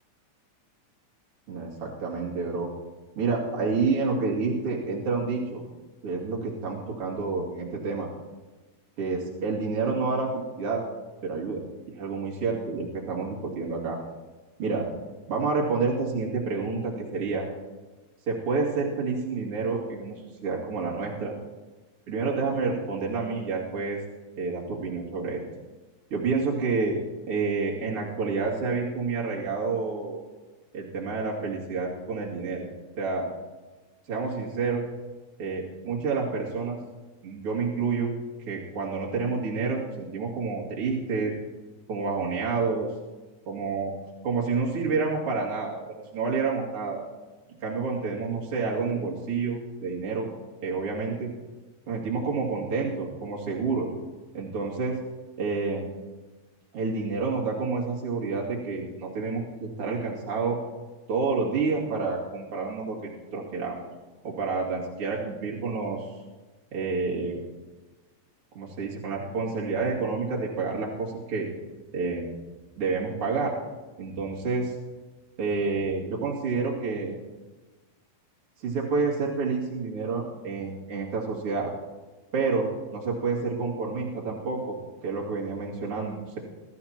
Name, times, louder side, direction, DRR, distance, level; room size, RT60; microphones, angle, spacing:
voice 1, 1.5-2.7 3.2-5.6 6.0-8.1 9.0-10.8 11.2-11.7 12.0-14.0 14.6-14.9 15.3-17.4 18.3-20.1 20.4-21.3 22.1-24.0 24.4-25.4 26.1-27.0 27.3-30.2 30.7-32.7 33.0-33.3 34.1-34.9 35.4-36.8 37.2-38.1 38.5-41.3 41.9-42.9 43.5-43.9 44.2-47.0 47.6-50.3 50.6-51.3 51.9-53.9 54.3-55.0 55.4-55.9 56.7-60.6 61.1-63.8 64.2-66.1 66.7-67.4 68.5-71.5 71.9-72.3 72.8-73.5 74.0-74.7 75.4-77.2 78.6-81.7 82.3-84.8 85.0-86.4, right 4 dB, 45° right, -3 dB, 3.0 m, -29 dB
21.5 x 14.0 x 2.9 m, 1.2 s
omnidirectional pair, 4.1 m